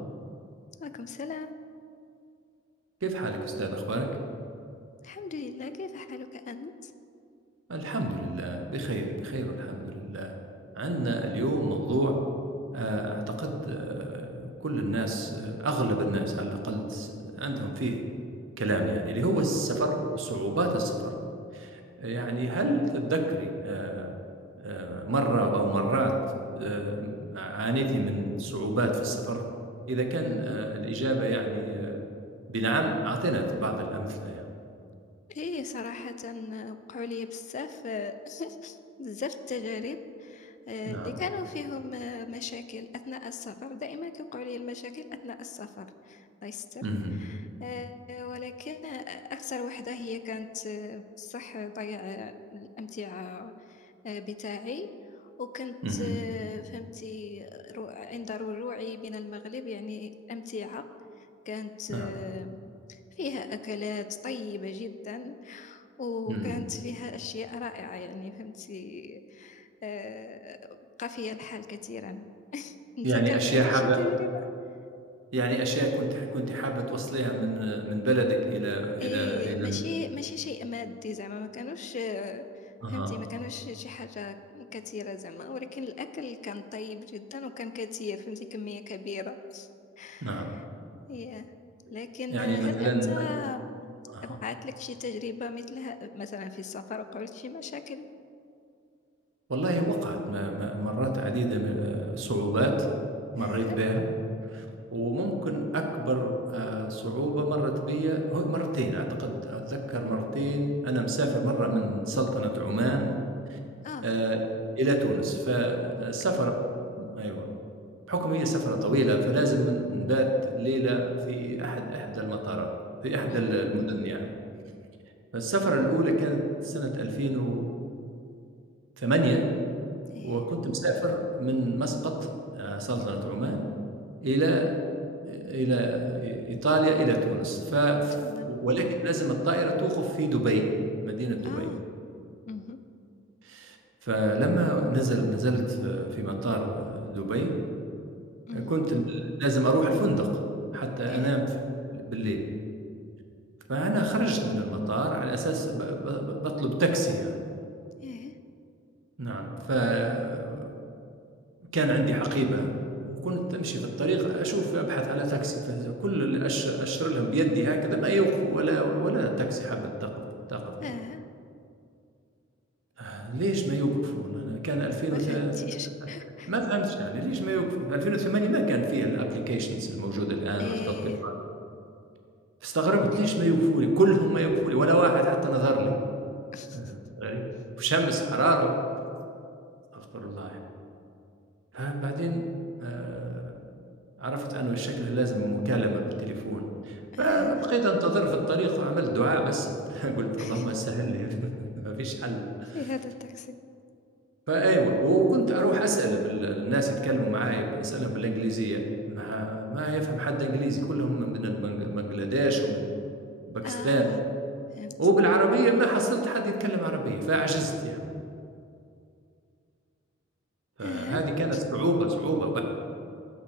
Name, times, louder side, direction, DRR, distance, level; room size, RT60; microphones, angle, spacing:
voice 1, 0.8-1.5 5.0-6.9 19.2-19.6 30.3-30.6 35.3-46.8 47.1-60.8 61.5-62.6 62.9-74.4 79.0-89.7 90.0-90.6 91.1-91.5 91.9-93.7 94.2-98.0 103.4-103.8 113.8-114.1 116.0-116.4 123.3-123.7 130.1-130.5 138.2-138.5 141.4-141.8 142.5-142.8 148.5-148.9 151.1-151.4 158.0-158.3 170.8-171.2 175.1-176.5 180.6-181.2 186.5-186.8 197.1-197.6 200.4-200.7 202.7-203.5 213.6-214.2 214.7-214.9 220.8-221.2 221.5-221.6, left 4 dB, 40° left, 12 dB, 0.3 m, -38 dB
voice 2, 3.0-4.1 7.7-10.3 10.7-12.2 12.7-18.0 18.6-21.1 21.5-21.7 22.0-24.1 24.6-26.1 26.5-29.4 29.9-32.0 32.5-34.4 40.8-41.1 46.8-47.1 55.8-56.1 61.9-62.1 66.3-66.6 73.0-74.0 75.3-79.8 82.8-83.1 90.2-90.5 92.3-93.1 94.1-94.3 99.5-102.8 103.3-104.1 104.5-104.6 104.9-113.2 113.5-113.6 114.0-114.4 114.8-116.5 117.0-117.5 118.1-122.7 123.0-124.3 125.3-127.7 129.0-129.5 130.2-133.7 134.2-134.7 135.3-138.1 138.4-140.7 141.0-141.7 143.5-143.8 144.0-147.6 148.5-150.3 150.7-151.5 151.9-152.4 153.7-157.4 159.2-160.7 161.7-162.7 163.0-170.1 170.5-170.9 173.0-175.5 176.5-180.9 181.2-181.3 182.6-186.0 186.7-187.4 187.8-188.8 189.9-190.6 191.7-192.4 192.8-193.6 194.2-201.5 201.8-202.8 204.5-212.9 213.5-214.1 215.0-218.1 220.8-222.6, right 1 dB, 80° right, 5 dB, 0.8 m, -27 dB
5.9 x 5.4 x 6.4 m, 2.4 s
head